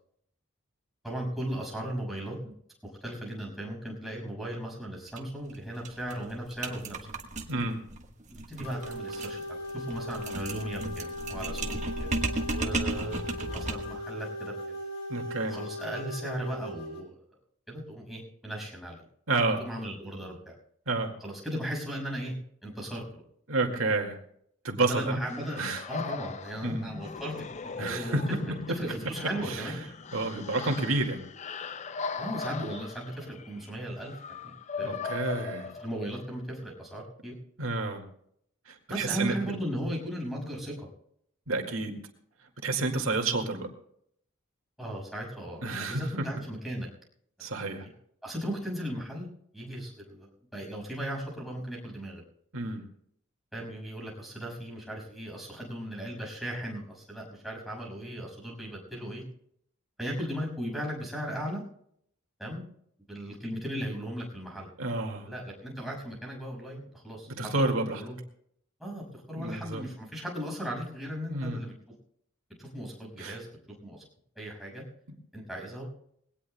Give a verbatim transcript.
طبعًا كل أسعار الموبايلات مختلفة جدًا، أنت ممكن تلاقي الموبايل مثلًا السامسونج هنا بسعر وهنا بسعر وفي نفس الوقت. إمم. تبتدي بقى تعمل الsearch بتاعك، تشوفه مثلًا على جوميا بكام وعلى سوقي بكام ومثلًا في محلات كده بكام، أوكي. وخلاص أقل سعر بقى وكده تقوم إيه، منشِّن عليه، وتقوم آه. عامل الorder بتاعك، آه. خلاص كده باحس بقى إن أنا إيه، انتصرت بقى. أوكي، تتبسط بدل ما ها؟ ح بدل آه طبعًا، يعني إمم. أنا وفّرت كتير وبتفرق، بتفرق في فلوس حلوة كمان. آه، بيبقى رقم كبير يعني. آه، ساعات والله ساعات بتفرق خمسمية لألف كمان في أوكي. في الموبايلات كمان بتفرق أسعار كتير. آه، بس بتحس أهم إن حاجة أنت برضه إن هو يكون المتجر ثقة. ده أكيد، بتحس إن أنت صياد شاطر بقى. آه، ساعتها آه، وبالذات وأنت قاعد في مكانك، صحيح. يعني أصل أنت ممكن تنزل المحل ييجي الس ال لو في بياع شاطر بقى ممكن ياكل دماغك. إمم. فاهم، ييجي يقول لك أصل ده فيه مش عارف إيه، أصله خدوا من العلبة الشاحن، أصل لأ مش عارف عملوا إيه، أصل دول بيبدّلوا إيه، فياكل دماغك ويبيع لك بسعر أعلى تمام، بالكلمتين اللي هيقولهم لك في المحل، آه. لأ لكن أنت وقاعد في مكانك بقى أونلاين أنت خلاص حاطط بتختار بقى براحتك. آه، بتختار ولا حد بالضبط. مش ما فيش حد مأثّر عليك غير إن أنت اللي إمم. بتشوف، بتشوف مواصفات جهاز، بتشوف مواصفات أي حاجة أنت عايزها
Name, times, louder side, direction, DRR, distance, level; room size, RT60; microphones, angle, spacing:
voice 1, 1.0-2.5 3.0-7.1 8.5-9.4 9.7-12.2 12.5-14.7 15.5-17.2 17.7-19.0 19.6-20.6 21.2-22.4 22.6-23.2 24.9-28.1 28.4-29.8 32.2-34.1 34.4-35.0 35.8-37.3 38.9-40.9 44.8-46.9 48.2-49.3 49.5-52.2 53.5-59.2 60.0-61.6 62.4-62.6 63.1-64.7 65.3-67.3 67.7-68.2 68.8-71.7 72.6-73.5 73.8-74.0 74.3-74.8 75.3-75.9, equal, ahead, -3 dB, 6.0 m, -37 dB
sound 1, 5.1-5.2 5.5-5.6 5.8-14.0, right 2 dB, 35° right, 1.4 m, -35 dB
sound 2, 8.6-17.0, left 1 dB, 90° left, 3.3 m, -38 dB
voice 2, 15.1-15.6 19.3-19.6 20.9-21.1 23.5-24.2 24.6-25.2 25.6-25.8 26.6-26.9 27.8-28.8 29.4-29.7 30.1-31.2 34.8-35.7 37.6-38.0 38.7-39.5 41.5-42.0 42.6-43.7 45.6-46.3 47.4-47.9 52.5-52.8 64.8-65.3 67.3-68.0 69.3-69.9 71.3-71.6 73.2-73.4, right 2 dB, 75° right, 2 dB, 2.1 m, -30 dB
Ghost Monster Scream, 25.3-36.3, left 5 dB, 35° left, 0.5 m, -39 dB
21.5 x 17.5 x 2.2 m, 0.69 s
head